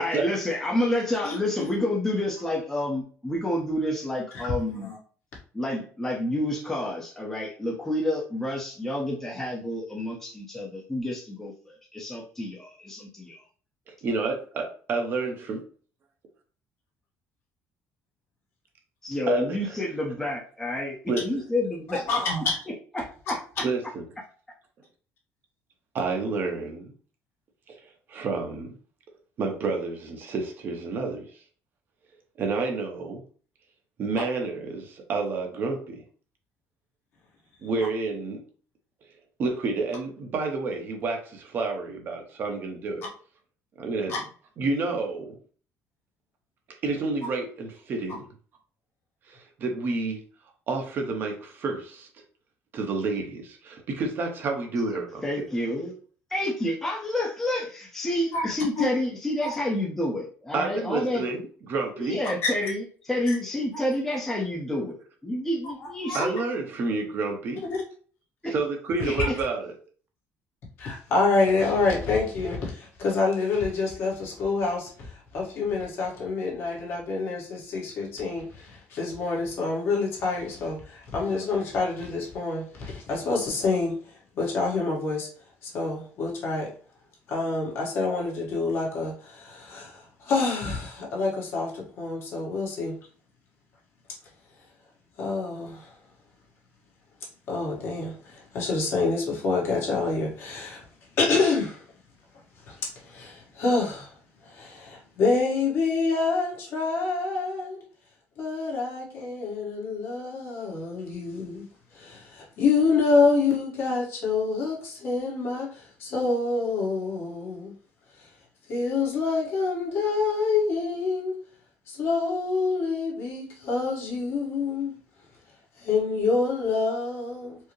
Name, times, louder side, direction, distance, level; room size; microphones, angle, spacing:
voice 1, 0.0-4.9 5.5-13.4 19.0-22.2 22.9-23.7 55.2-55.9 56.3-61.2 62.0-65.0 65.2-66.4 68.4-68.5 69.0-69.4, left 1 dB, 10° left, 0.7 m, -29 dB
voice 2, 1.2-1.7 4.3-4.4 4.8-5.0 21.9-22.6 23.3-23.4 44.1-44.2 58.3-58.5 58.8-58.9 59.4-59.5 62.4-62.5 63.7-63.8 65.8-66.2 67.7-67.8 69.0-69.3 70.8-83.9 84.4-85.3 85.6-86.7 87.3-93.0 95.2-95.9 97.5-100.8 101.2-101.8 102.7-104.2 104.4-107.8 108.4-111.7 111.9-117.7 118.7-121.4 121.9-125.0 125.8-127.6, left 4 dB, 55° left, 1.5 m, -27 dB
voice 3, 14.0-15.6 19.3-19.6 21.1-21.2 23.6-24.0 25.9-26.9 28.1-28.8 29.4-31.3 32.4-33.2 34.0-36.0 37.6-38.4 39.4-43.1 43.8-44.1 44.6-45.3 46.8-48.3 49.3-50.2 50.7-52.1 52.7-55.5 60.5-62.2 66.1-67.6 68.5-69.7, right 3 dB, 45° right, 0.8 m, -29 dB
4.5 x 2.1 x 3.1 m
cardioid pair, 155°, 5 cm